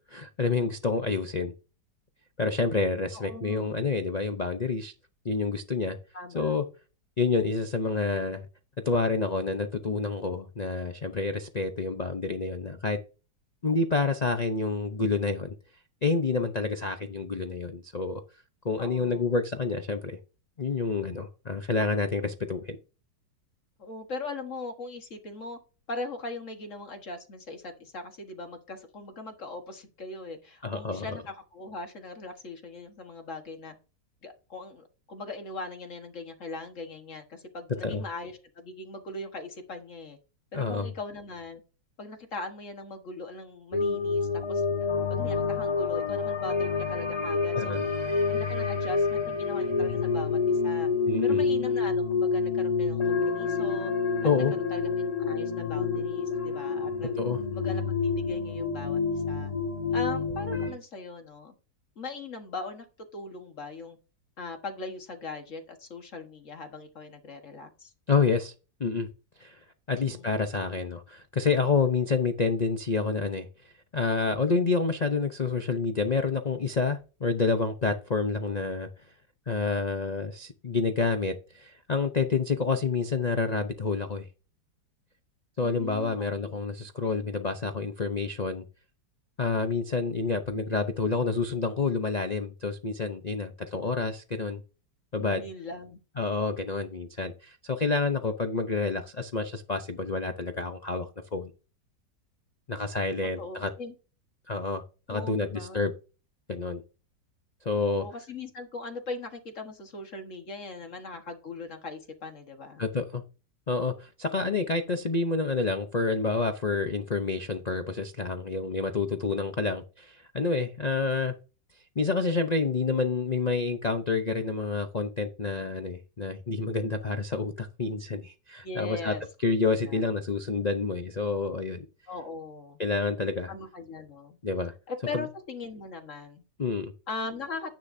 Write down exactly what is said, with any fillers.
Alam mo yung gusto kong ayusin. Pero siyempre respect mo yung ano, eh, 'di ba, yung boundaries, yun yung gusto niya. Tama. So, yun yun, isa sa mga natuwa rin ako na natutunan ko na siyempre irespeto yung boundary na yun na kahit hindi para sa'kin yung gulo na yun, eh, hindi naman talaga sa'kin yung gulo na yun. So, kung ano yung Oo. nagwo-work sa kanya siyempre yun yung ano, ah, kailangan nating respetuhin. Oo, pero alam mo kung iisipin mo, pareho kayong may ginawang adjustment sa isa't isa kasi 'di ba magkas kumbaga magka-opposite kayo, eh. Kung Oo, siya oo. nakakakuha siya ng relaxation niya yung sa mga bagay na ga kung ang kumbaga iniwanan niya na yan ng ganyan, kailangan ganyan yan. Kasi 'pag naging Totoo. maayos siya magiging magulo yung kaisipan niya, eh. Pero kung Oo. ikaw naman, 'pag nakitaan mo yan ng magulo ng malinis tapos 'pag may nakita kang gulo, ikaw naman bothered ka talaga kaagad. So, Oo. ang laki ng adjustment na ginawa niyo talaga sa bawat isa. Pero Mm. mainam na ano, kumbaga nagkaroon kayo ng kompromiso at Oo. nagkaroon talaga kayo ng maayos na boundaries, 'di ba? At nag Totoo. kumbaga napagbibigay niyo yung bawat isa. Um, para naman sa'yo 'no, mainam ba o nakatutulong ba yung, ah, paglayo sa gadget at social media habang ikaw ay nagre-relax? Oh, yes, mm. At least para Mm. sa'kin 'no. Kasi ako minsan may tendency ako na ano, eh, ah, although hindi ako masyadong nagso-social media, meron akong isa or dalawang platform lang na, ah, si ginagamit. Ang tendency ko kasi minsan nara-rabbit hole ako, eh. So, Hmm, halimbawa meron okey. akong naso-scroll, may nabasa akong information, ah, minsan yun nga 'pag nag-rabbit hole ako nasusundan ko lumalalim tapos minsan yun na tatlong oras gano'n, babad. Yun lang. Oo, gano'n minsan. So, kailangan ako 'pag magre-relax as much as possible wala talaga akong hawak na phone. Naka-silent, Totoo naka kasi oo, naka-do Oo not nga. disturb, gano'n. Oo, So kasi minsan kung ano pa yung nakikita mo sa social media, yan naman nakakagulo ng kaisipan, eh, 'di ba? Totoo, oo. Saka ano, eh, kahit na sabihin mo ng ano lang for halimbawa for information purposes lang, yung may matututunan ka lang. Ano, eh, ah, minsan kasi siyempre hindi naman may ma-e-encounter ka rin ng mga content na ano, eh, na hindi maganda para sa utak minsan, eh. Tapos out of Yes, curiosity lang yan. nasusundan mo, eh. So, ayun, Oo, kailangan talaga, tama ka diyan 'no. 'di ba? Eh, So, pero 'pag sa tingin mo naman, Mm. um, nakaka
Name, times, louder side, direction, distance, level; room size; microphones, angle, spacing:
voice 1, 0.1-1.5 2.4-4.9 5.2-6.0 6.3-6.6 7.2-8.5 8.8-13.0 13.6-15.5 16.0-18.2 18.6-20.2 20.6-22.8 30.6-31.1 37.8-38.0 40.5-40.9 47.5-47.8 51.1-51.5 54.2-54.5 57.2-57.4 68.1-68.5 68.8-69.1 69.4-69.6 69.9-73.5 73.9-78.9 79.5-84.3 85.6-88.6 89.4-94.6 95.1-95.5 96.2-101.5 102.7-103.7 104.5-104.8 105.1-105.9 106.5-106.8 107.6-108.0 112.8-113.2 113.7-121.3 122.0-131.9 132.8-133.5 134.4-134.7 135.1-135.2 136.6-136.9, left 4 dB, 75° left, 0.3 m, -28 dB
voice 2, 3.1-3.8 6.1-6.6 18.8-19.4 23.8-25.6 25.9-33.7 34.2-40.2 40.5-41.6 42.0-47.9 48.3-50.9 51.2-53.9 54.7-54.9 55.2-57.1 57.5-59.5 59.9-61.5 62.0-64.0 64.4-67.9 69.9-70.3 85.6-86.6 95.2-96.0 103.4-103.9 105.1-105.9 107.9-112.8 128.6-129.2 129.9-130.0 132.1-132.8 133.5-134.4 134.9-136.4 137.1-137.7, left 3 dB, 45° left, 1.7 m, -40 dB
sound 1, 43.7-60.7, left 4 dB, 20° left, 2.9 m, -28 dB
10.0 x 9.1 x 2.7 m
omnidirectional pair, 1.9 m